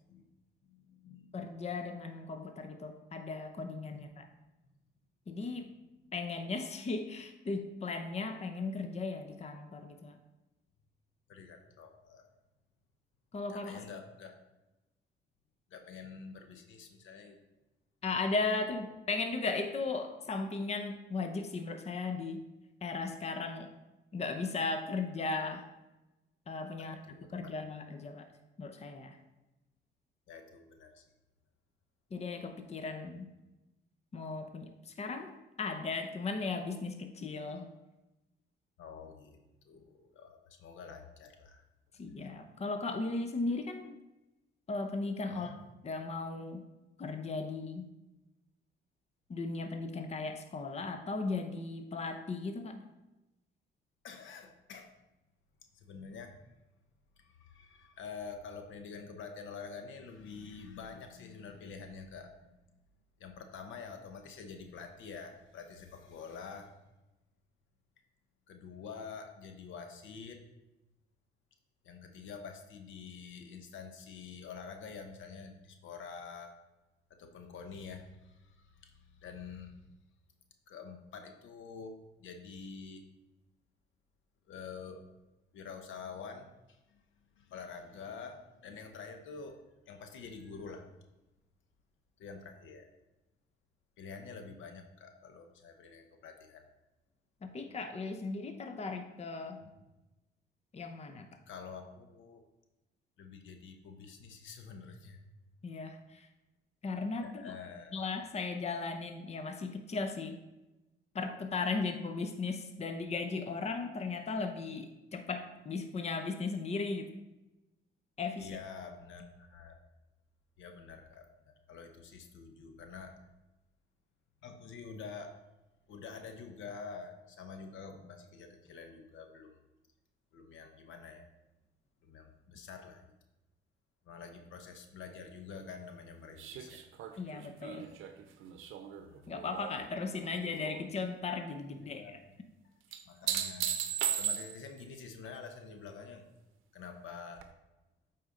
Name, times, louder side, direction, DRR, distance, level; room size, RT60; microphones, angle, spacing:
voice 1, 0.6-1.4 3.8-4.0 11.3-12.3 13.5-14.4 15.7-17.4 26.8-27.4 30.3-31.0 38.8-41.7 45.3-45.6 54.0-54.9 55.7-56.4 57.2-62.5 63.2-66.7 68.5-70.4 71.8-76.6 77.1-79.7 80.7-83.1 84.5-85.0 85.5-87.0 87.4-90.9 92.2-92.9 94.0-96.6 99.6-99.7 101.5-102.4 103.2-105.2 107.2-108.0 118.4-119.8 120.6-123.1 124.4-125.4 125.9-129.6 130.3-131.3 132.0-133.0 134.1-136.8 139.0-139.2 141.8-142.3 143.1-146.3 146.7-147.5, left 5 dB, 80° left, 6 dB, 0.9 m, -47 dB
voice 2, 1.3-4.3 5.3-5.7 6.1-10.2 13.3-13.8 18.0-22.4 22.8-23.7 24.1-25.6 26.5-27.0 27.3-28.3 28.6-29.2 32.1-33.3 34.1-35.3 35.6-37.7 42.0-43.9 44.7-45.5 45.8-46.6 47.0-47.9 49.3-52.8 97.4-99.6 100.7-101.3 105.6-106.3 106.8-107.6 107.9-110.4 111.1-117.1 118.2-118.5 137.2-137.9 139.3-142.0, left 3 dB, 35° left, 7 dB, 0.7 m, -37 dB
Spent Revolver Catridges Hit Floor, 136.4-139.9 140.2-140.8 142.9-144.8 147.4-147.5, right 9 dB, 85° right, 0.6 m, -37 dB
8.4 x 4.4 x 3.8 m, 1.0 s
cardioid pair, 90°, 20 cm